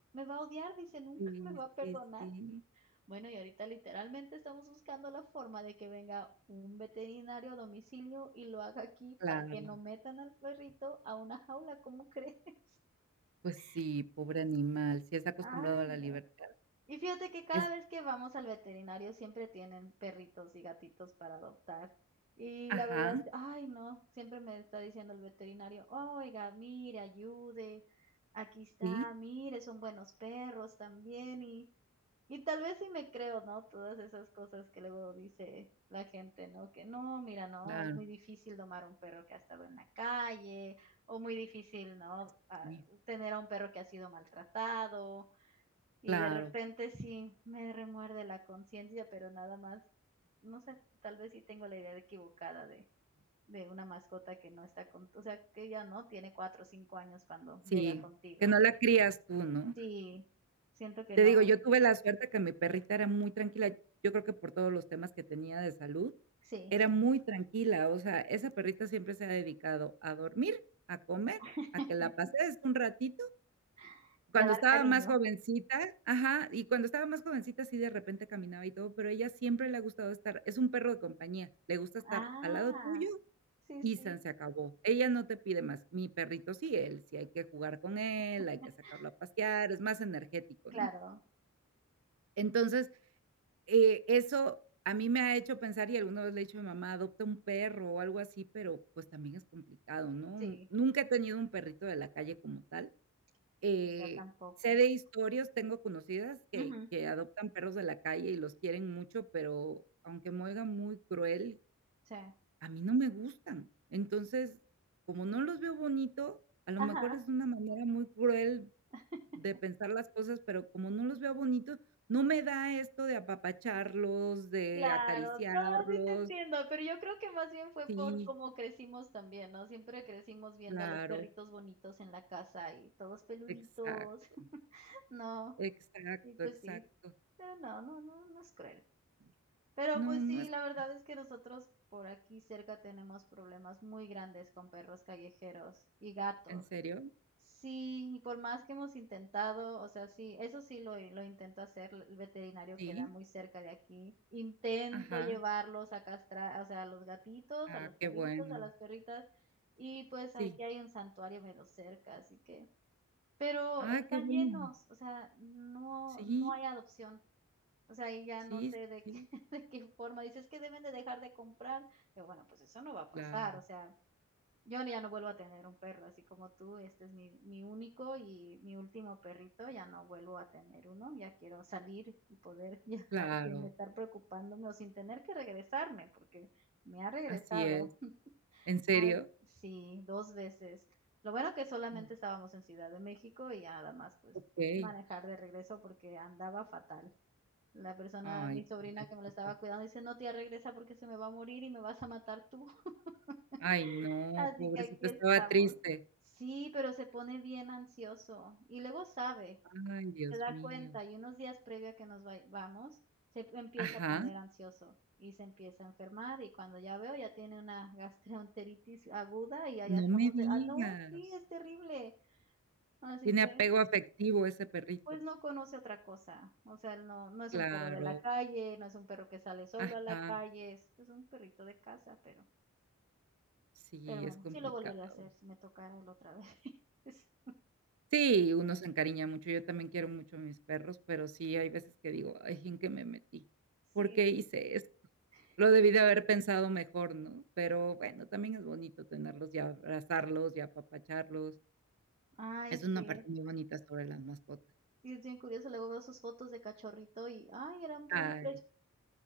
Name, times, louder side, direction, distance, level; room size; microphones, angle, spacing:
voice 1, 0.1-2.3 2.7-12.3 13.6-13.9 15.4-16.2 16.9-20.7 21.0-21.9 22.4-31.6 32.3-35.6 35.9-45.6 46.0-49.8 50.4-50.8 51.0-52.8 53.5-58.5 59.8-60.2 60.8-61.5 66.4-66.7 71.4-72.1 73.8-75.1 82.1-83.1 83.7-84.1 88.8-89.1 90.7-91.2 100.4-100.7 104.0-104.8 106.5-106.9 112.1-112.3 116.8-117.2 118.9-119.2 124.7-134.3 134.7-135.5 136.2-136.8 137.4-138.8 139.8-141.6 141.9-146.6 147.4-159.2 159.8-162.7 163.4-164.7 165.0-167.2 167.9-173.9 174.7-182.1 182.4-186.5 186.9-188.1 188.5-189.2 189.6-190.8 191.2-194.4 194.8-197.1 197.7-202.8 203.8-205.7 206.4-209.6 210.3-213.0 213.3-214.9 215.2-222.1 223.0-223.6 225.1-232.4 234.1-236.7 237.1-237.2 244.0-244.2 245.3-245.6 252.4-253.2 255.0-258.6, right 3 dB, 30° right, 0.7 m, -44 dB
voice 2, 1.2-2.6 9.2-9.7 13.4-16.5 17.5-17.6 22.7-23.2 28.8-29.0 37.6-38.0 42.6-42.8 46.1-46.5 57.7-58.0 58.4-59.7 61.2-63.8 64.0-66.1 66.7-70.6 70.9-71.4 71.9-73.3 74.3-83.2 83.8-88.6 88.9-89.1 89.4-90.9 92.4-92.9 93.7-94.6 94.9-102.9 103.6-104.2 104.6-111.6 112.6-113.6 113.9-114.6 115.1-116.4 116.7-118.7 119.4-121.8 122.1-126.3 127.9-128.3 130.7-131.3 133.9-134.1 135.6-137.1 140.0-140.4 146.5-147.1 152.8-153.1 154.9-155.4 157.7-158.6 160.4-160.6 163.8-164.7 166.2-166.5 168.5-168.7 169.1-169.3 173.1-173.4 183.1-183.7 187.3-187.9 188.7-189.3 191.9-192.0 194.6-194.9 198.2-198.6 203.6-204.8 205.0-206.0 209.8-210.9 213.8-214.3 219.9-221.2 223.2-225.0 227.5-228.2 229.8-230.4 233.9-234.7 238.1-243.4 244.0-244.8 245.6-251.5 252.8-254.6 258.1-258.5, right 5 dB, 70° right, 0.5 m, -34 dB
15.0 x 6.1 x 2.9 m
head